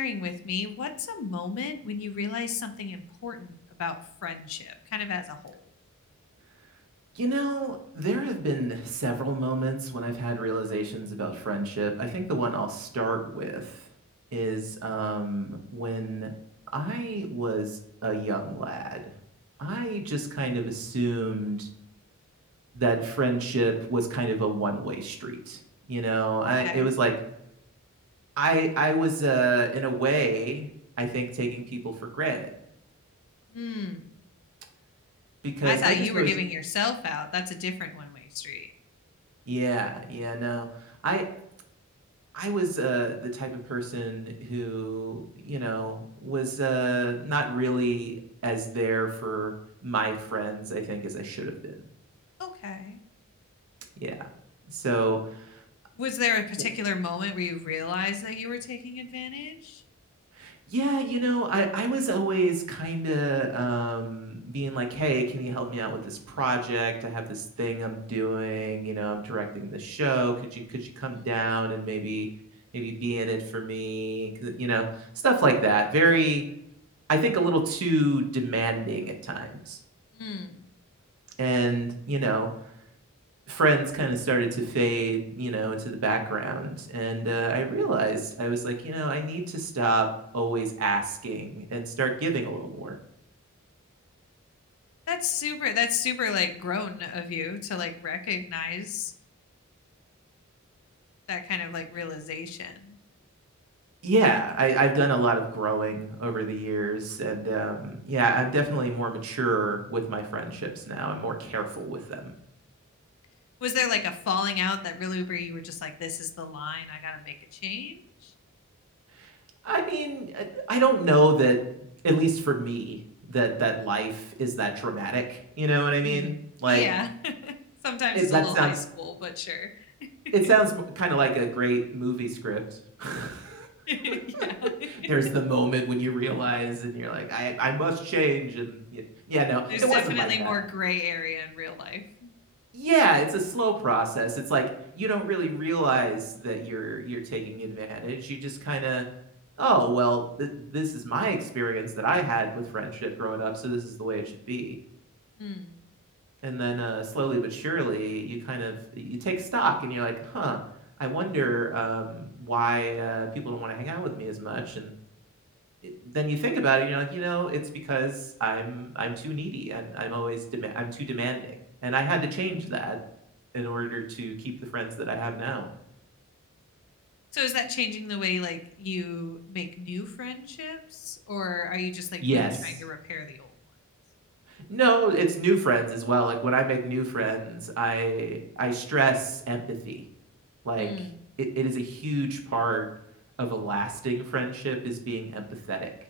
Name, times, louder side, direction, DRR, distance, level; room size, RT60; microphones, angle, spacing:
voice 1, 0.0-5.6 26.6-26.9 33.5-34.1 35.6-38.7 52.4-53.0 56.0-59.8 71.1-71.3 80.1-80.6 95.1-99.1 101.3-103.0 113.6-118.3 126.0-126.3 126.7-127.5 127.8-129.9 130.4-130.5 133.9-134.7 139.7-142.3 155.4-155.8 177.3-183.5 190.8-191.2, left 6 dB, 70° left, 9 dB, 0.4 m, -31 dB
voice 2, 7.2-13.7 14.3-16.3 16.7-19.1 19.6-21.7 22.7-25.6 25.9-27.1 28.4-30.7 31.0-32.5 35.6-36.3 39.5-40.7 41.0-41.3 42.3-48.1 48.4-49.5 49.8-51.7 54.0-54.1 54.7-55.2 60.4-72.3 72.7-74.8 75.2-76.4 77.1-79.8 81.4-82.5 83.5-90.1 90.3-92.9 104.0-112.3 119.2-119.3 119.6-121.6 122.0-123.0 123.3-126.8 128.1-128.7 130.3-132.6 133.0-133.7 134.1-134.5 134.9-140.5 142.7-144.6 145.0-149.0 149.6-154.7 156.4-160.6 161.0-164.9 165.8-168.1 168.4-171.6 171.8-173.0 173.5-175.7 182.2-182.5 184.7-190.0 190.6-190.9 191.4-192.8 193.4-195.9, right 3 dB, 80° right, 4 dB, 0.7 m, -27 dB
5.4 x 2.7 x 2.6 m, 0.74 s
head